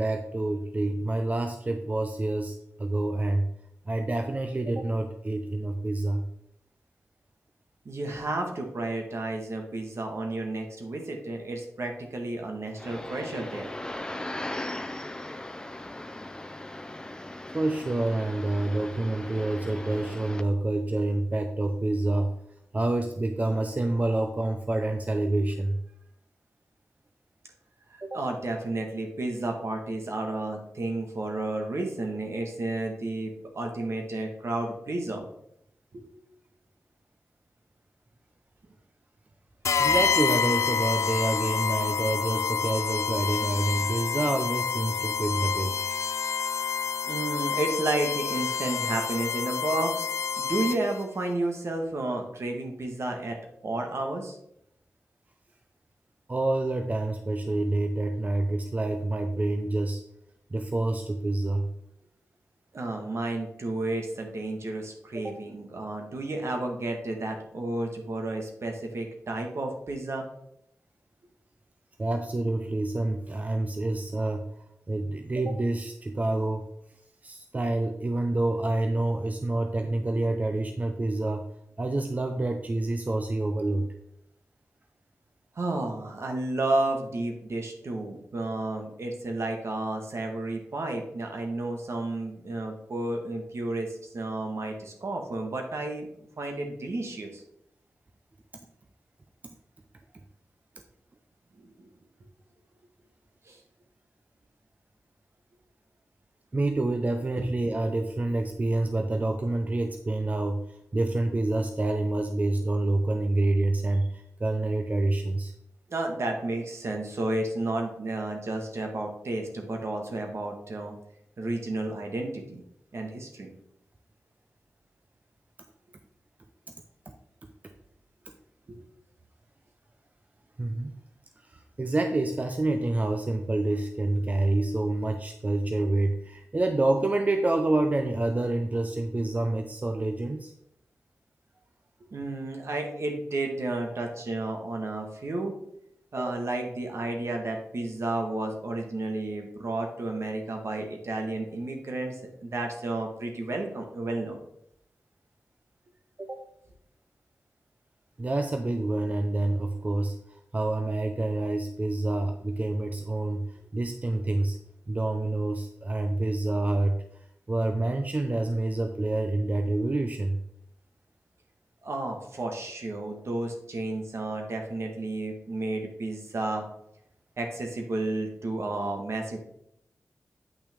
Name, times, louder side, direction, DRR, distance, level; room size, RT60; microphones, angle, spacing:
voice 1, 0.0-3.5 3.9-6.3 17.5-22.3 22.7-25.8 28.0-28.2 39.8-45.8 56.3-60.0 60.5-61.7 65.1-65.3 72.0-74.5 74.9-76.6 77.2-81.5 81.8-83.9 98.5-98.6 99.4-99.5 106.5-115.5 127.1-127.2 128.3-128.4 130.6-130.9 131.4-140.5 146.2-146.4 156.2-156.4 158.2-163.4 163.7-164.6 164.9-167.0 167.5-170.4, right 2 dB, 30° right, 5 dB, 0.6 m, -27 dB
voice 2, 7.8-13.7 28.1-35.3 35.9-36.1 47.0-50.1 50.4-53.4 53.6-54.4 62.7-70.2 85.5-96.1 96.4-97.4 101.5-101.9 103.4-103.6 115.9-120.9 121.4-122.6 122.9-123.5 128.7-128.8 142.1-145.5 146.1-154.4 171.8-176.6 177.4-179.4, right 2 dB, 65° right, 3 dB, 1.6 m, -32 dB
sound 1, 12.8-20.4, left 1 dB, 15° left, 0.6 m, -38 dB
sound 2, 39.6-51.0, left 6 dB, 75° left, 0.4 m, -28 dB
8.4 x 5.7 x 3.6 m, 0.76 s
wide cardioid pair, 80°, 5 cm